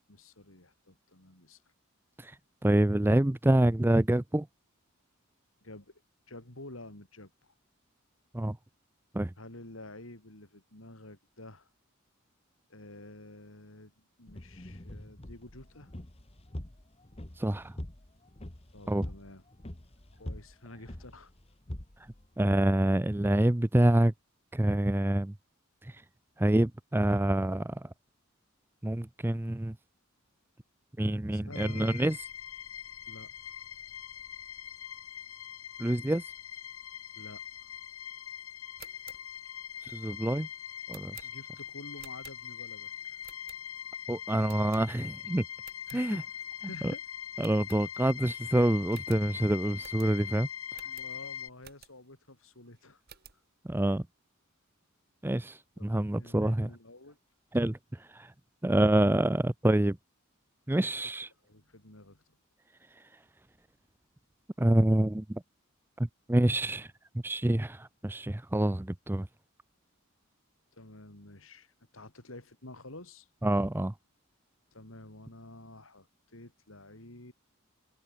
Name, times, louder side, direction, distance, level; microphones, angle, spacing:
voice 1, 0.1-1.6 5.6-5.9 6.3-7.5 9.4-11.7 12.7-15.9 18.7-19.4 20.2-21.3 31.3-32.0 33.1-33.3 37.1-37.4 41.2-43.2 45.9-46.4 46.6-47.0 50.8-53.0 55.8-57.2 61.4-62.2 70.7-73.3 74.7-77.3, left 2 dB, 70° left, 4.5 m, -49 dB
voice 2, 2.6-4.5 8.3-8.6 9.1-9.3 17.4-17.7 18.9-19.0 22.4-24.1 24.5-25.3 26.4-27.8 28.8-29.7 31.0-32.2 35.8-36.2 39.9-40.5 40.9-41.1 44.1-45.4 45.9-46.2 47.4-50.5 53.7-54.0 55.2-56.7 57.5-57.8 58.1-58.3 58.6-60.0 60.7-61.3 64.6-65.4 66.0-66.9 67.2-69.3 73.4-73.9, right 1 dB, 10° right, 0.5 m, -26 dB
sound 1, 14.3-22.9, left 1 dB, 30° left, 1.6 m, -44 dB
sound 2, 31.5-51.5, left 9 dB, 85° left, 2.5 m, -42 dB
sound 3, 38.6-42.8 43.2-44.0 44.4-45.2 45.5-46.0 46.5-46.6 46.8-46.9 47.4-48.3 48.5-48.6 48.9-52.2 52.6-53.5, right 9 dB, 50° right, 4.1 m, -55 dB
head